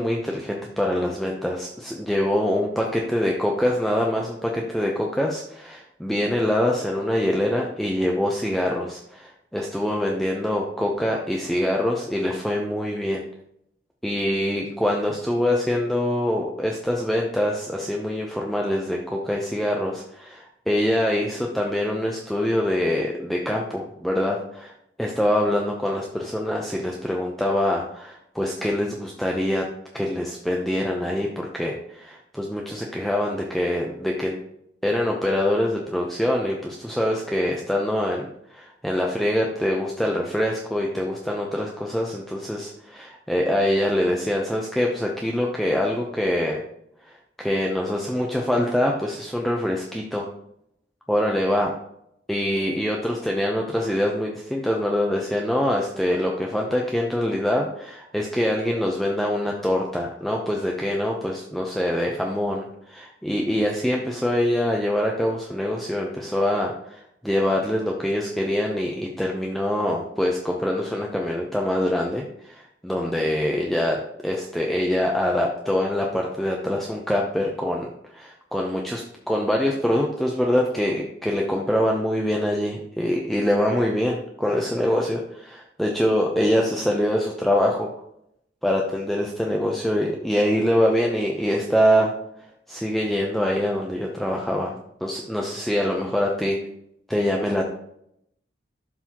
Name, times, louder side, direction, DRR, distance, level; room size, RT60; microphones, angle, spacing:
voice 1, 0.0-13.2 14.0-24.7 25.0-29.6 29.9-34.4 34.8-38.3 38.5-46.6 47.1-50.3 51.1-51.7 52.3-77.9 78.1-87.9 88.6-92.1 92.7-94.8 95.0-96.6 97.1-97.6, left 1 dB, ahead, -1 dB, 0.6 m, -24 dB
11.5 x 4.1 x 2.9 m, 0.75 s
head